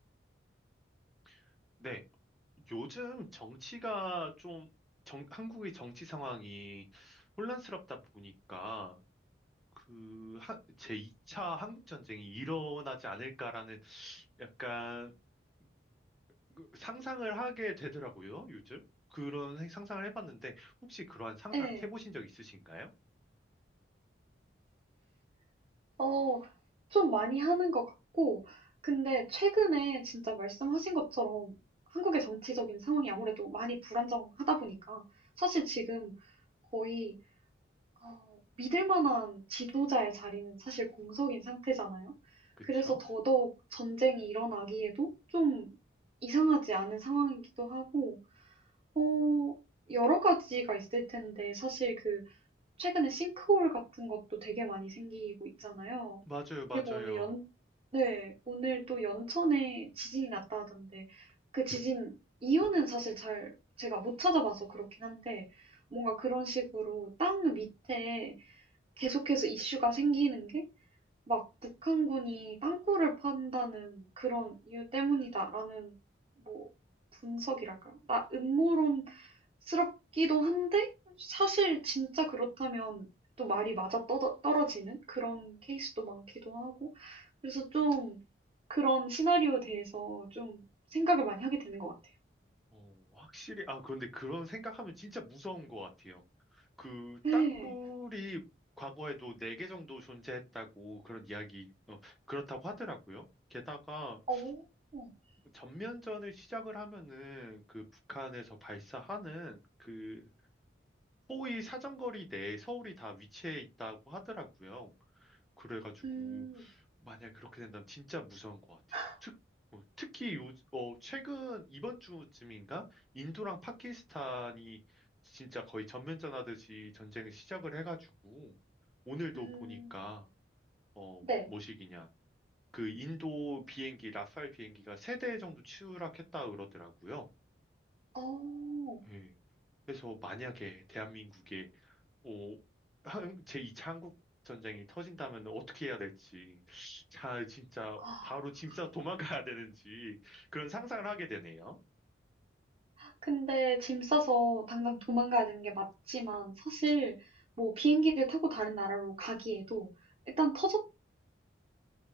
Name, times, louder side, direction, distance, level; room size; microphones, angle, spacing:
voice 1, 2.7-4.7 5.1-9.0 9.8-15.1 16.5-18.8 19.1-22.9 42.6-43.0 56.3-57.3 92.7-96.2 96.5-98.4 98.8-104.4 105.5-110.3 111.3-114.9 115.2-119.3 119.7-128.6 129.1-130.3 131.0-132.1 132.7-137.3 139.0-139.3 139.9-142.0 142.2-142.6 143.0-144.1 144.4-151.8, equal, ahead, 0.5 m, -43 dB
voice 2, 21.5-21.8 26.0-26.5 26.9-31.5 31.9-35.0 35.4-36.1 36.7-37.1 38.0-42.1 42.6-45.7 46.2-48.2 49.0-49.5 49.9-52.2 52.8-56.2 56.7-57.4 57.9-61.3 61.5-62.1 62.4-65.4 65.9-68.3 69.0-70.6 71.3-71.5 71.8-75.9 76.5-76.6 77.2-79.3 79.7-83.1 83.4-88.2 88.7-90.6 90.9-91.9 97.2-97.7 104.3-104.6 104.9-105.1 116.0-116.6 118.9-119.2 129.3-129.9 131.2-131.5 138.1-139.0 148.0-148.4 153.0-157.1 157.6-159.9 160.3-160.8, right 3 dB, 30° right, 0.7 m, -32 dB
2.2 x 2.1 x 3.2 m
head